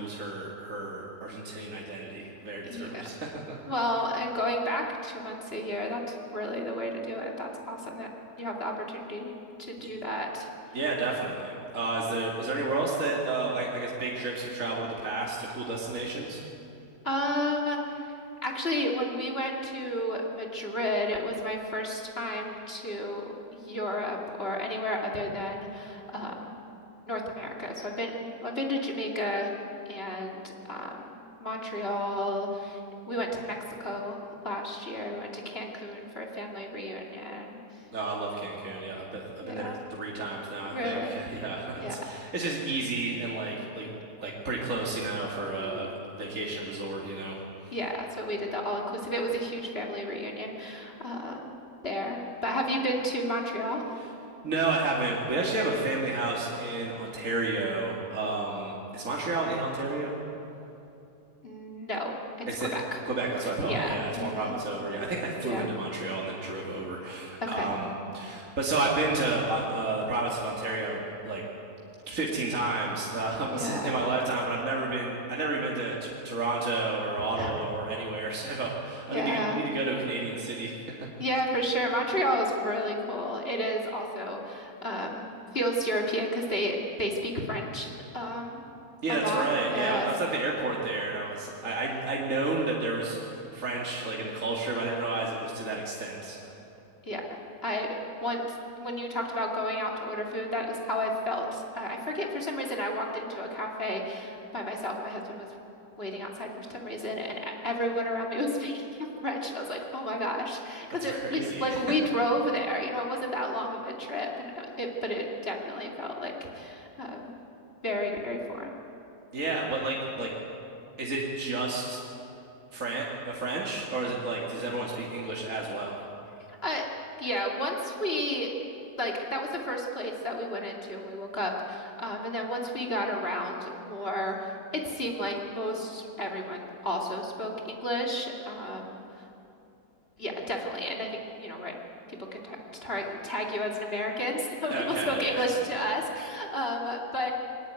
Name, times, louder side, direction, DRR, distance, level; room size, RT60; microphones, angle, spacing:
voice 1, 0.0-3.6 10.7-16.4 37.9-43.9 44.2-47.7 54.0-54.1 54.4-60.2 62.5-62.7 63.0-71.4 72.1-81.1 89.0-96.5 111.1-111.8 119.3-120.3 121.0-122.0 122.7-126.0 144.7-145.4, right 3 dB, 50° right, -3 dB, 2.8 m, -31 dB
voice 2, 2.7-3.0 3.7-8.1 8.4-9.3 9.6-10.8 17.0-26.5 27.1-29.5 29.9-31.1 31.4-32.8 33.1-37.6 39.4-39.8 40.7-41.2 41.8-42.0 45.6-45.8 47.7-51.5 51.8-53.8 61.4-63.0 63.4-64.5 65.4-65.7 67.4-67.7 73.5-74.0 77.4-77.5 79.1-79.6 81.2-88.6 89.1-89.4 89.7-90.1 97.0-97.2 97.6-105.5 106.0-117.3 117.8-118.7 126.5-128.5 129.0-139.3 140.2-141.7 142.3-147.3, equal, 35° left, 1 dB, 2.8 m, -32 dB
22.5 x 20.0 x 9.2 m, 2.8 s
omnidirectional pair, 1.8 m